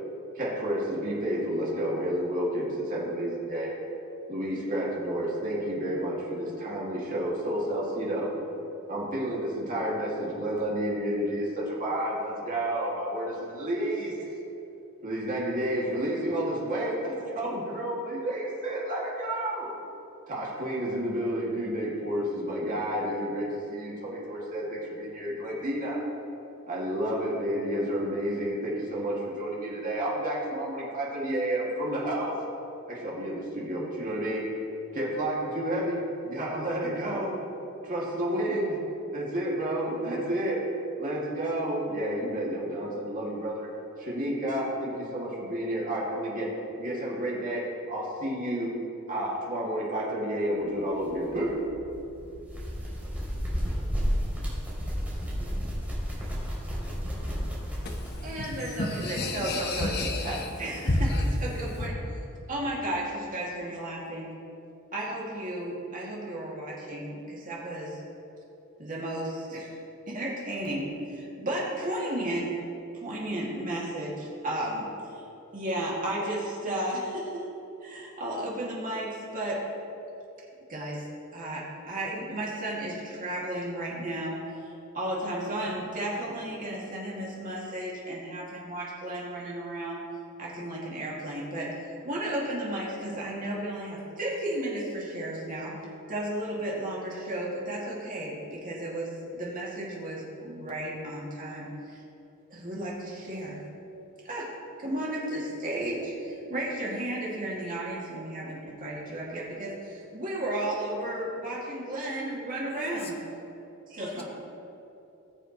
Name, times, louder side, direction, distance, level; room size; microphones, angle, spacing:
voice 1, 0.3-3.7 4.3-8.3 8.9-14.3 15.0-19.7 20.3-26.0 26.7-32.3 32.9-34.6 34.9-37.4 37.8-38.8 39.1-40.6 41.0-43.7 44.0-48.7 49.1-51.6 58.2-59.9 60.2-60.9 61.4-62.0 62.5-64.3 64.9-68.0 68.8-69.7 70.1-72.5 72.9-74.8 75.5-77.3 77.8-79.6 80.7-81.0 81.3-84.4 84.9-90.0 90.4-91.7 92.0-95.7 96.1-102.0 102.5-103.6 104.3-104.4 104.8-113.2 113.9-114.2, right 1 dB, 40° right, 2.4 m, -32 dB
sound 1, 50.9-58.1, equal, 5° right, 2.7 m, -32 dB
voice 2, 57.8-61.3 61.6-61.9, left 1 dB, 50° left, 1.2 m, -30 dB
voice 3, 112.7-113.2 113.9-114.2, left 2 dB, 25° left, 1.2 m, -42 dB
19.0 x 7.0 x 3.2 m
head